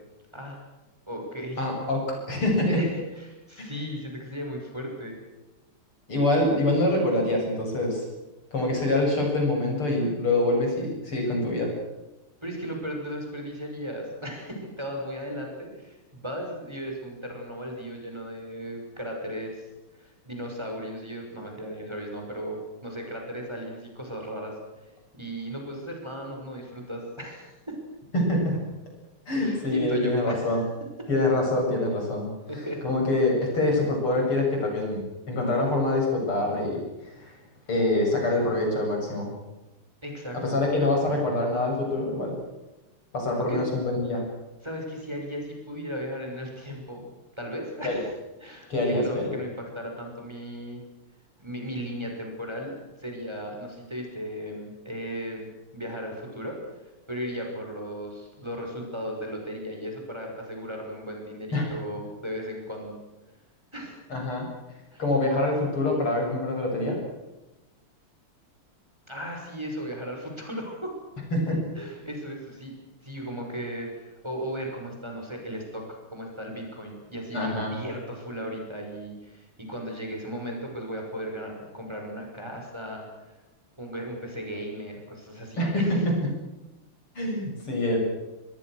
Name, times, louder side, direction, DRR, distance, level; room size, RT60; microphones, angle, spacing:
voice 1, 1.1-1.7 2.7-5.2 12.4-19.6 19.9-24.6 25.1-27.8 29.4-30.7 31.0-31.1 32.5-32.8 40.0-40.6 43.4-43.6 44.6-47.0 47.4-48.1 48.4-50.8 51.4-52.7 53.0-55.5 55.7-56.6 57.1-63.0 63.7-64.0 64.9-65.0 69.1-70.9 71.7-72.7 73.0-83.4 83.8-86.0, equal, 10° right, 1 dB, 6.2 m, -36 dB
voice 2, 1.6-2.0 2.3-2.8 6.1-8.0 8.5-11.7 28.1-28.6 29.3-30.6 31.1-32.3 32.8-35.0 35.3-37.3 37.7-39.3 40.4-42.3 43.1-44.2 47.8-48.0 48.7-49.3 61.5-61.7 64.1-64.5 65.0-67.0 71.3-71.6 77.3-77.7 85.6-86.1 87.2-88.0, left 2 dB, 80° left, 0 dB, 8.8 m, -25 dB
27.0 x 22.0 x 6.5 m, 1.1 s
omnidirectional pair, 2.4 m